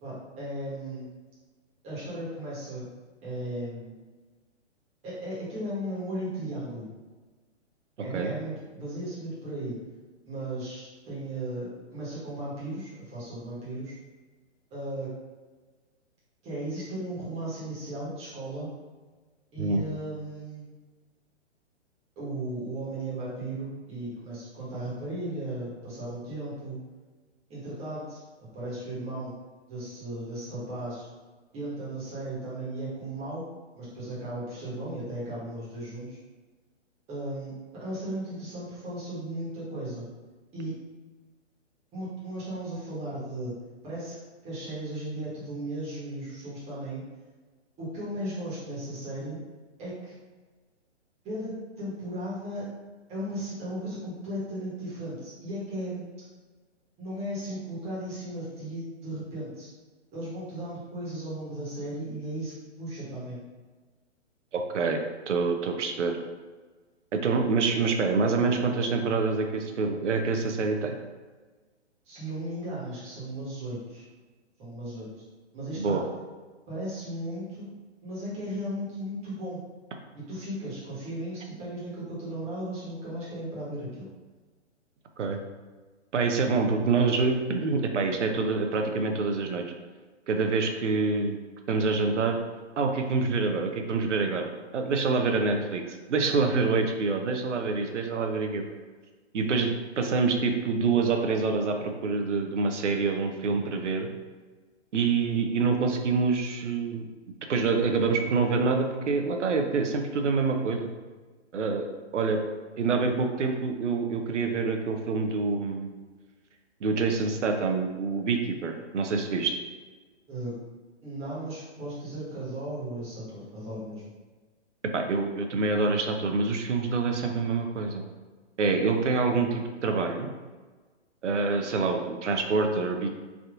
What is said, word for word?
Pá, ehm, a história começa. ehm, é, é, aquilo é um amor em triângulo. É, Ok. mu- é muito, baseia-se muito por aí. Mas tem, eh, começa com vampiros, a falar sobre vampiros. eh, que é, existe ali um romance inicial de escola e Uhum. ehm, o, o homem é vampiro e começa a contar a rapariga, passado um tempo. Entretanto, aparece o irmão desse, desse rapaz, entra na série também e é como mau, mas depois acaba por ser bom e até acabam os dois juntos. Hum, é uma série muito interessante porque fala sobre muita coisa. E como, como nós estávamos a falar de. Parece que as séries hoje em dia é tudo o mesmo e os filmes também. O que eu mais gosto nessa série é que cada temporada é uma, ce- é uma coisa completamente diferente. E é que é, não é assim colocado em cima de ti de repente. Eles vão-te dando coisas ao longo da série e é isso que puxa também. Ok, estou a perceber. Então, mas, mas espera, mais ou menos quantas temporadas é que, este filme- é que essa série tem? Se não me engano, acho que são umas oito. São umas oito. Mas aí está. Boa. Parece muito, mas é que é realmente muito bom. E tu ficas, confia em mim, se tu pegas naquilo com o teu namorado, vocês nunca mais querem parar de ver aquilo. Ok. Pá, isso é bom, porque nós, epá, isto é toda, praticamente todas as noites. Cada vez que, que estamos a jantar, ah, o que é que vamos ver agora? O que é que vamos ver agora? Ah, deixa lá ver a Netflix, deixa lá ver o H B O, deixa lá ver isto, deixa lá ver aquilo. E depois passamos tipo duas ou três horas à procura de, de uma série ou de um filme para ver e, e não conseguimos. eh, Depois acabamos por não ver nada porque lá está, é sempre tudo a mesma coisa. Ah, olha, ainda há bem pouco tempo eu, eu queria ver aquele filme do, do Jason Statham, o Beekeeper. Não sei se viste. Eh, não, mas posso dizer que adoro esse ator. Adoro mesmo. Epá, eu, eu também adoro este ator, mas os filmes dele é sempre a mesma coisa. É, ele tem algum tipo de trabalho, ah, sei lá, o Transporter,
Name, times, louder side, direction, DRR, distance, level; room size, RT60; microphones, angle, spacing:
voice 1, 0.0-1.1 1.8-2.8 3.2-3.9 5.0-6.9 8.0-9.7 10.2-13.9 14.7-15.1 16.4-18.7 19.5-20.6 22.2-26.8 27.5-28.2 28.5-29.3 29.7-31.0 31.5-33.4 33.8-36.2 37.1-40.0 40.5-40.7 41.9-43.5 43.8-44.2 44.4-47.0 47.8-49.4 49.8-50.1 51.2-52.7 53.1-56.0 57.0-59.7 60.1-63.4 72.0-74.0 74.6-75.1 75.5-76.0 76.7-77.7 78.0-79.6 80.3-84.1 120.3-120.5 121.0-124.1, right 1 dB, 20° right, -8 dB, 1.1 m, -36 dB
voice 2, 8.0-8.3 19.6-19.8 64.5-65.0 65.3-66.1 67.1-71.0 75.8-76.0 85.2-85.4 86.1-89.7 90.3-91.4 91.7-92.4 92.8-94.5 94.7-98.6 99.3-104.1 104.9-107.1 107.5-110.9 111.5-112.4 112.8-115.9 116.8-119.6 124.9-128.0 128.6-130.3 131.2-133.1, right 4 dB, 85° right, 4 dB, 0.6 m, -26 dB
3.4 x 2.5 x 2.4 m, 1.3 s
hypercardioid pair, 135°, 35 cm